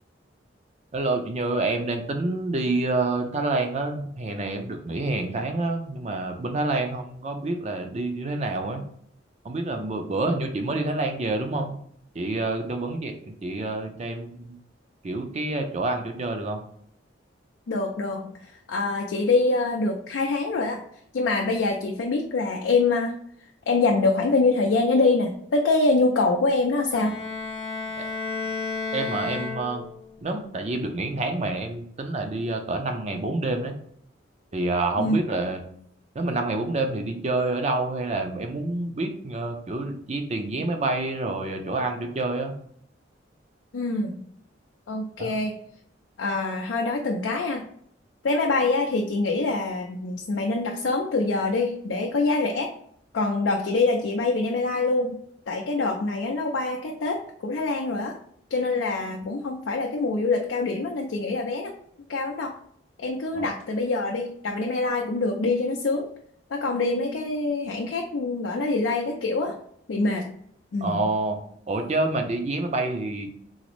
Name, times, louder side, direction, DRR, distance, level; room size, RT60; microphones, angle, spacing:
voice 1, 0.9-8.8 9.4-11.8 12.1-14.5 15.0-16.6 28.0-28.1 28.9-29.8 30.2-33.7 34.5-35.6 36.1-42.5 45.2-45.3 63.3-63.5 70.8-71.4 71.7-73.3, right 2 dB, 35° right, 4 dB, 0.5 m, -28 dB
voice 2, 17.7-20.8 21.1-23.2 23.7-27.2 35.0-35.2 43.7-44.2 44.9-45.6 46.2-47.6 48.2-52.7 53.1-55.2 55.5-58.2 58.5-61.7 62.1-62.6 63.0-66.1 66.5-69.6 69.9-70.3 70.7-71.0, left 3 dB, 80° left, 1 dB, 0.4 m, -25 dB
Bowed string instrument, 26.9-30.1, left 4 dB, 30° left, 0.6 m, -32 dB
3.8 x 2.0 x 3.0 m, 0.65 s
head